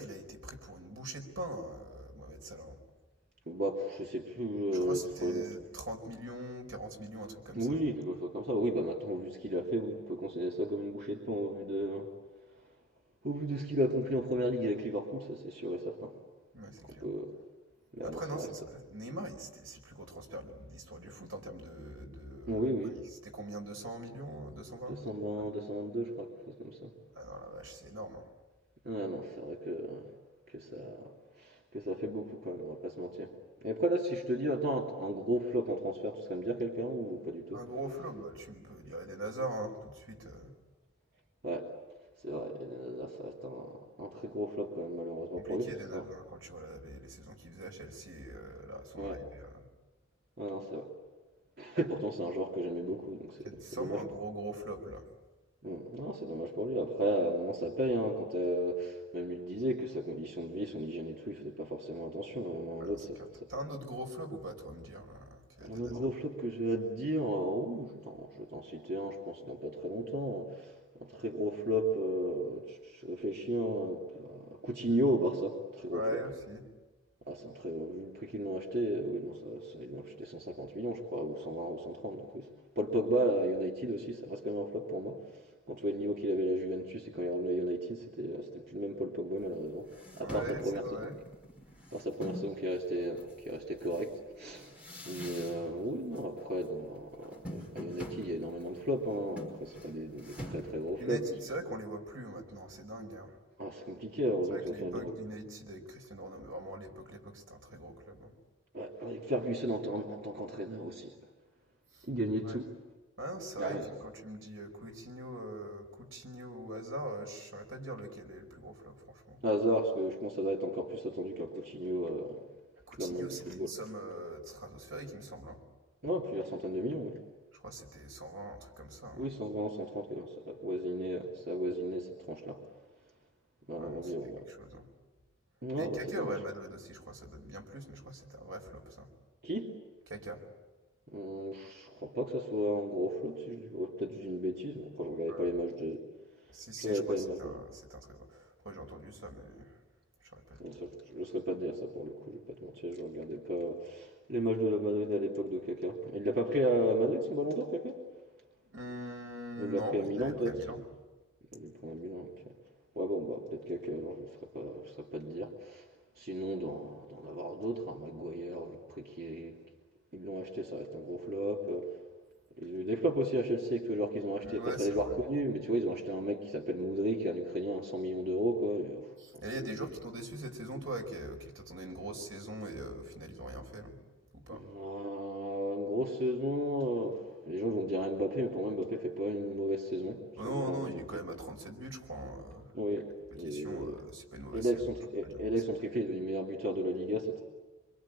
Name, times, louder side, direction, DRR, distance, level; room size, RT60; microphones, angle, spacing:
voice 1, 0.0-2.8 4.7-7.8 16.5-17.0 18.0-22.7 23.2-25.1 25.4-25.5 27.1-28.3 37.5-40.5 45.3-49.7 53.4-55.1 62.8-66.0 75.9-76.6 90.2-91.1 101.0-103.4 104.5-108.3 111.9-112.1 112.4-112.6 113.2-119.4 122.9-125.6 127.5-129.3 133.8-134.9 135.8-139.1 140.1-140.4 145.3-145.5 146.5-149.8 150.2-150.8 158.7-160.8 174.4-175.1 179.2-184.0 184.3-184.7 190.4-192.7 193.3-194.7 195.2-195.5, right 1 dB, 80° right, 4 dB, 4.7 m, -42 dB
voice 2, 3.5-5.5 7.5-12.1 13.2-16.1 16.9-17.3 17.9-18.5 22.5-23.0 24.9-26.9 28.8-30.1 30.5-31.1 31.4-33.3 33.6-37.6 41.4-41.7 42.2-46.0 49.0-49.2 50.4-50.9 51.6-54.0 55.6-63.5 65.6-76.0 77.3-85.4 85.7-89.9 90.2-90.8 91.9-94.7 95.0-101.3 103.6-105.1 108.7-111.1 112.1-112.7 113.6-113.8 119.4-122.4 123.0-123.7 126.0-127.2 129.2-132.6 133.7-134.4 135.6-136.3 139.4-139.7 141.1-146.0 146.8-147.6 150.6-158.0 159.6-160.6 161.5-162.5 163.0-165.9 166.2-169.6 170.1-171.9 172.6-179.4 184.5-190.2 190.7-190.9 192.7-193.1 193.3-194.0 194.5-197.4, equal, 50° right, 0 dB, 2.8 m, -34 dB
sound 1, 89.4-89.5 89.9-92.6 93.2-95.9 96.1-96.6 96.9-101.6, equal, 5° right, 5.3 m, -46 dB
26.5 x 25.0 x 8.9 m, 1.2 s
head